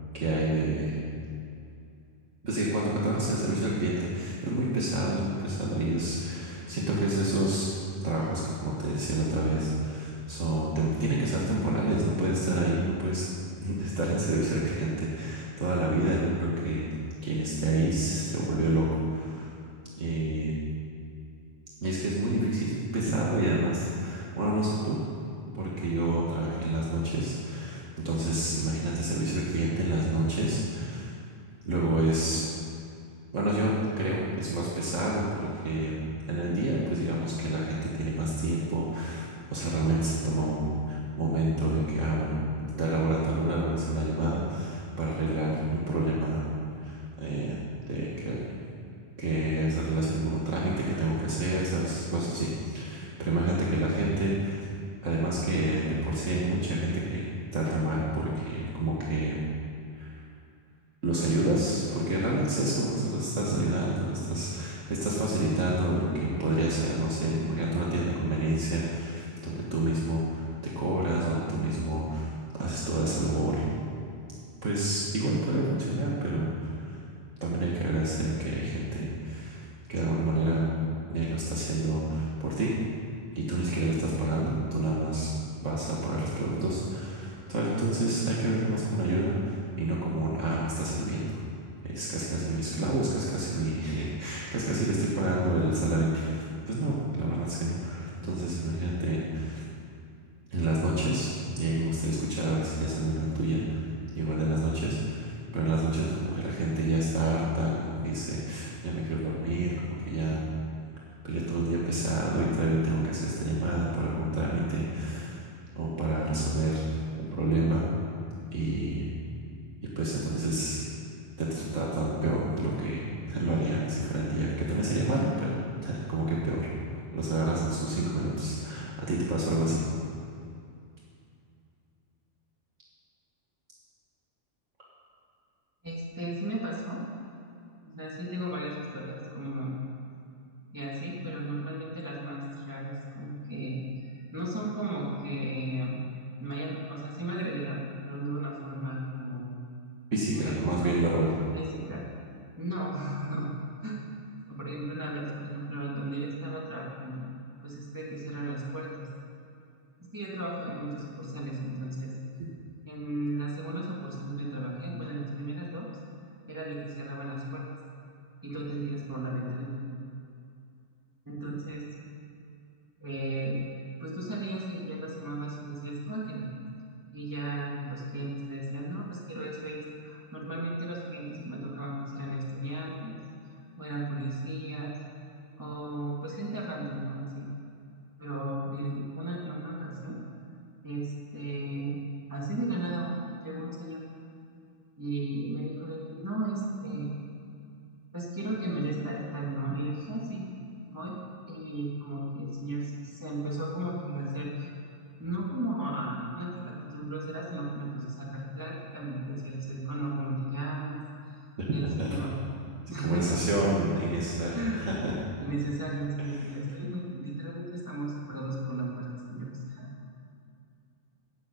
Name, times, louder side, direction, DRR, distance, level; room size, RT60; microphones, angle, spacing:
voice 1, 0.2-1.0 2.4-7.7 8.0-13.2 13.6-16.9 17.2-19.5 20.0-20.5 21.8-25.0 25.6-31.1 31.6-32.5 33.3-36.0 36.3-46.4 46.8-47.6 47.9-48.4 49.2-54.7 55.0-59.4 59.9-60.2 61.0-72.3 72.6-73.7 74.6-77.0 77.4-79.6 79.9-80.7 81.1-82.7 83.3-85.3 85.6-91.4 91.8-99.6 100.5-103.9 104.1-110.4 111.2-115.4 115.8-117.8 118.5-119.1 120.0-120.8 121.4-126.7 127.1-129.8 150.1-151.3 211.9-212.2 213.0-215.1, right 1 dB, 70° right, -5 dB, 2.1 m, -28 dB
voice 2, 135.8-137.0 137.8-139.8 140.7-146.0 146.4-149.5 150.3-150.9 151.5-152.1 152.6-153.5 153.8-154.1 154.5-157.3 157.6-159.1 160.0-162.1 162.8-165.9 166.5-167.7 168.4-169.7 171.3-171.9 173.0-173.7 174.0-176.4 177.1-183.2 183.8-185.0 185.6-187.5 188.2-190.2 190.8-192.0 192.3-194.0 195.0-197.1 198.1-200.5 200.8-201.2 201.5-204.8 205.2-211.0 211.2-211.4 211.7-212.4 212.9-213.5 214.5-214.8 215.4-219.9, right 1 dB, 15° right, -4 dB, 3.0 m, -35 dB
14.5 x 7.6 x 9.1 m, 2.5 s
omnidirectional pair, 1.3 m